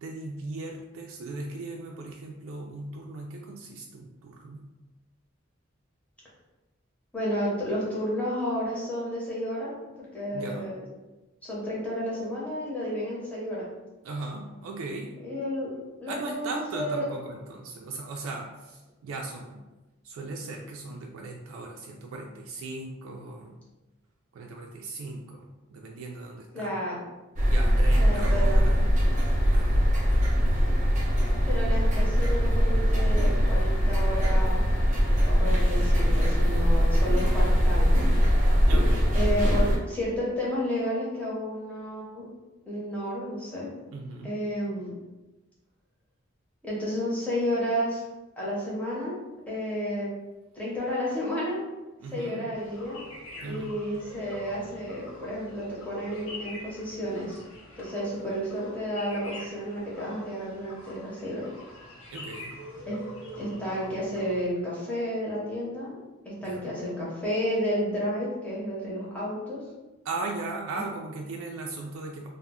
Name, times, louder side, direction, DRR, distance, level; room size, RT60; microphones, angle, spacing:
voice 1, 0.0-4.7 10.3-10.8 14.0-15.2 16.1-19.6 20.0-23.6 24.3-26.9 27.5-29.2 29.5-30.3 38.7-39.1 43.9-44.4 52.0-52.6 53.4-53.8 62.1-62.6 66.4-66.7 70.0-72.3, right 3 dB, 85° right, 0 dB, 0.3 m, -38 dB
voice 2, 7.1-9.7 10.1-10.8 11.4-13.7 15.2-15.7 16.0-17.1 26.5-27.0 28.0-28.7 31.5-34.7 35.3-38.0 39.1-42.2 42.7-43.7 44.2-44.9 46.6-48.0 48.4-49.2 49.5-50.1 50.5-51.6 52.1-53.0 53.4-57.4 57.8-61.5 62.9-63.0 63.4-66.0 66.2-69.6, equal, 5° left, -7 dB, 0.8 m, -31 dB
sound 1, 27.4-39.8, equal, 40° right, 0.6 m, -22 dB
sound 2, 52.5-64.5, left 1 dB, 85° left, 0.7 m, -44 dB
2.1 x 2.0 x 3.6 m, 1.1 s
head